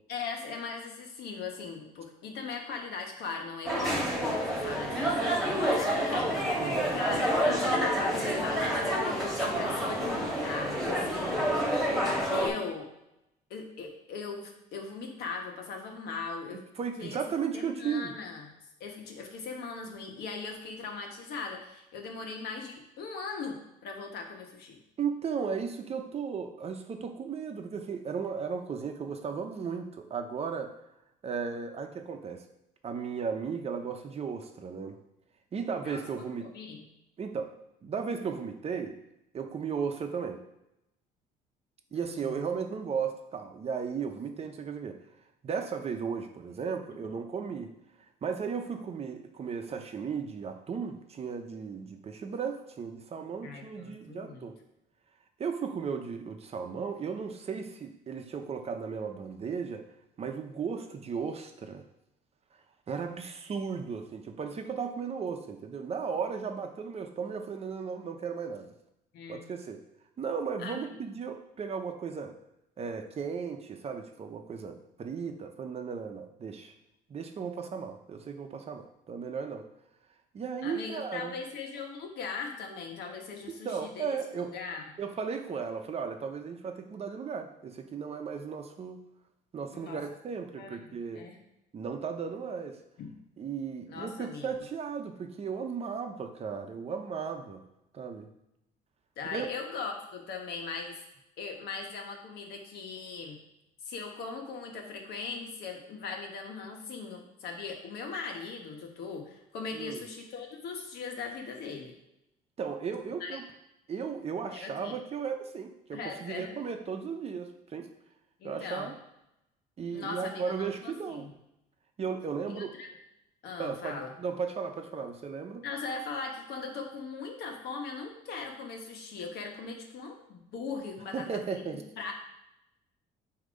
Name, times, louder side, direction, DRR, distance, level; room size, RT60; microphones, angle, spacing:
voice 1, 0.1-6.7 6.9-11.5 12.3-12.9 13.5-16.6 17.0-17.2 17.5-18.5 18.8-24.8 35.8-36.8 41.9-42.4 46.9-47.0 53.4-54.5 69.1-69.5 70.6-70.8 80.6-84.2 84.5-84.9 89.7-90.0 90.5-91.3 93.0-93.1 93.9-94.5 99.2-101.0 101.4-103.4 103.8-111.9 113.2-113.4 114.5-114.9 115.9-116.6 118.4-118.9 119.9-121.3 122.5-122.9 123.4-124.1 125.6-131.6 132.0-132.1, left 4 dB, 70° left, 3 dB, 1.3 m, -39 dB
sound 1, 3.6-12.5, equal, ahead, 2.2 m, -28 dB
voice 2, 6.6-7.0 16.5-18.1 25.0-30.7 31.2-32.4 32.8-35.0 35.5-36.5 37.2-37.5 37.8-39.0 39.3-40.4 41.9-45.0 45.4-47.7 48.2-54.5 55.4-59.8 60.2-61.8 62.9-68.7 69.3-69.8 70.2-72.3 72.8-76.7 77.1-79.7 80.3-81.3 83.5-84.5 85.0-89.0 89.5-91.2 91.7-92.8 93.4-97.6 97.9-98.3 99.3-99.5 109.7-110.0 112.6-113.4 113.9-117.9 118.4-118.9 119.8-121.3 122.0-122.7 123.6-125.6 131.1-131.8, right 6 dB, 35° right, 5 dB, 0.8 m, -35 dB
8.0 x 2.9 x 5.2 m, 0.86 s
cardioid pair, 110°, 17 cm